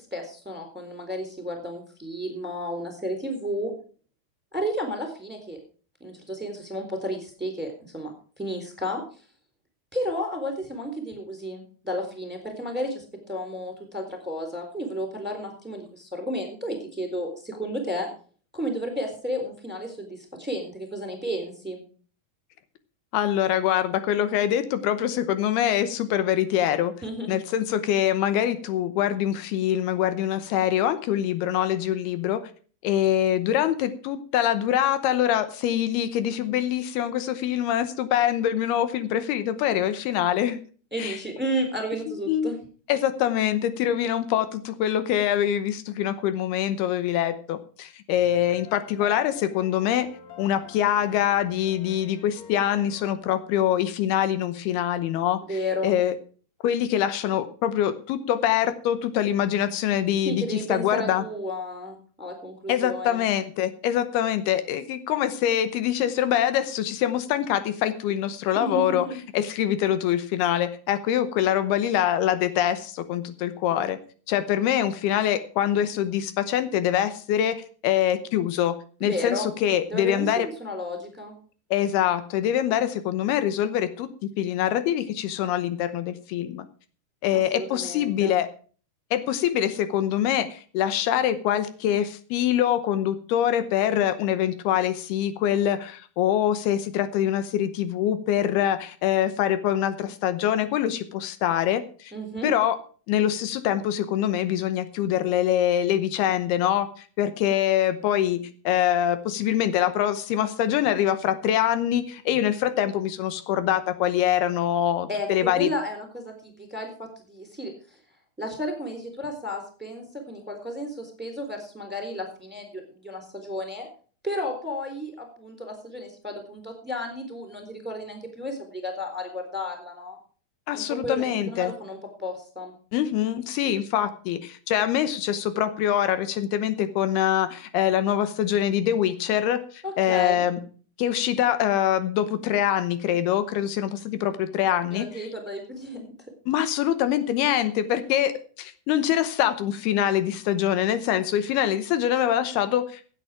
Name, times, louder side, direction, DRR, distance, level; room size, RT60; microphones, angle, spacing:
voice 1, 0.0-3.7 4.5-5.6 6.0-9.0 9.9-18.1 18.5-21.8 27.0-27.3 40.9-42.6 55.4-56.0 60.2-63.2 68.5-69.2 79.0-79.5 79.9-81.3 87.3-88.4 102.1-102.5 115.1-117.7 118.4-123.9 124.2-130.2 130.7-132.7 139.8-140.4 144.9-146.0, equal, 5° right, 3 dB, 3.0 m, -32 dB
voice 2, 23.1-26.9 27.3-32.4 32.8-40.6 41.0-41.2 42.1-42.5 42.9-50.1 50.4-55.4 55.8-56.2 56.6-61.2 62.7-69.1 69.3-74.0 74.3-78.8 79.0-80.5 81.7-86.6 87.2-88.5 89.1-102.1 102.4-102.8 103.1-106.9 107.2-115.7 130.7-131.7 132.9-140.6 141.0-145.3 146.5-153.1, left 11 dB, 80° left, 11 dB, 2.9 m, -24 dB
sound 1, 48.1-53.1, left 6 dB, 60° left, 2.1 m, -47 dB
16.5 x 8.9 x 5.0 m, 0.41 s
omnidirectional pair, 4.6 m